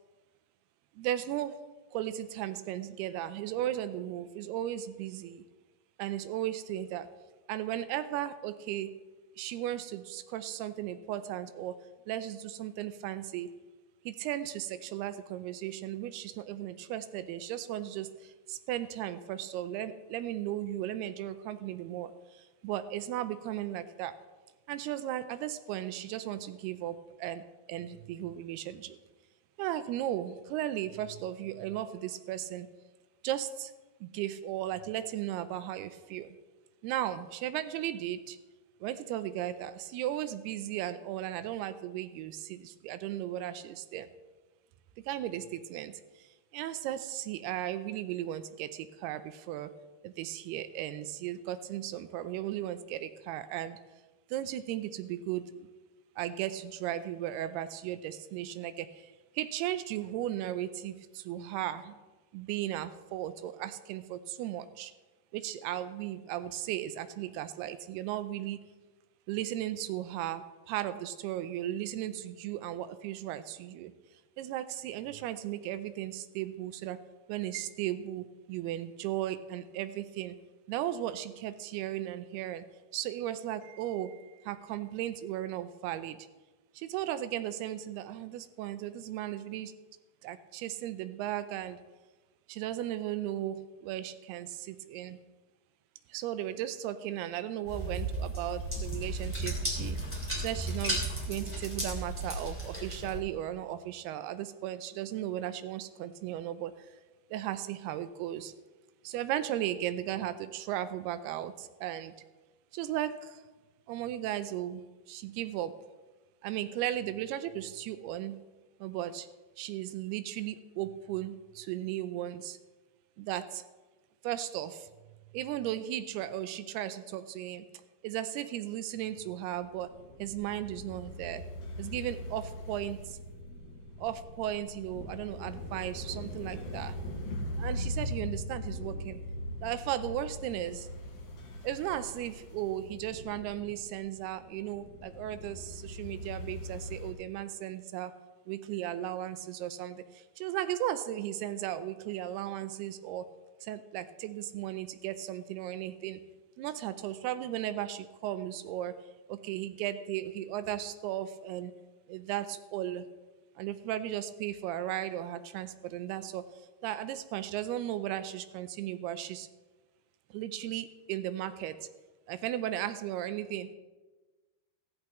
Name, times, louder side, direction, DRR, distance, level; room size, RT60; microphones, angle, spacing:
voice 1, 1.0-1.6 1.9-5.4 6.0-7.1 7.5-9.0 9.4-11.8 12.1-13.6 14.1-24.1 24.7-27.4 27.7-29.0 29.6-32.7 33.2-33.7 34.0-36.4 36.8-38.4 38.8-44.1 45.0-46.3 46.5-49.7 50.0-53.8 54.3-55.7 56.2-62.0 62.3-64.9 65.3-68.6 69.3-73.9 74.4-77.0 77.3-80.4 80.7-82.7 82.9-86.3 86.7-89.7 90.2-91.8 92.5-95.2 96.1-100.0 100.4-106.9 107.3-108.5 109.0-112.1 112.7-113.4 113.9-115.7 116.4-118.4 118.8-119.3 119.6-122.6 123.2-123.6 124.2-124.9 125.3-127.7 128.0-129.9 130.2-131.4 131.8-133.2 134.0-137.0 137.6-139.2 139.6-140.9 141.6-148.1 148.5-153.3 153.6-156.2 156.6-159.0 159.3-161.7 162.1-163.1 163.6-166.5 166.8-169.5 170.3-171.8 172.3-173.7, right 12 dB, 80° right, 12 dB, 2.5 m, -36 dB
sound 1, 97.7-103.2, right 1 dB, 5° right, 1.1 m, -34 dB
sound 2, 129.5-147.1, left 1 dB, 70° left, 4.3 m, -41 dB
15.5 x 14.0 x 3.1 m, 1.2 s
omnidirectional pair, 4.8 m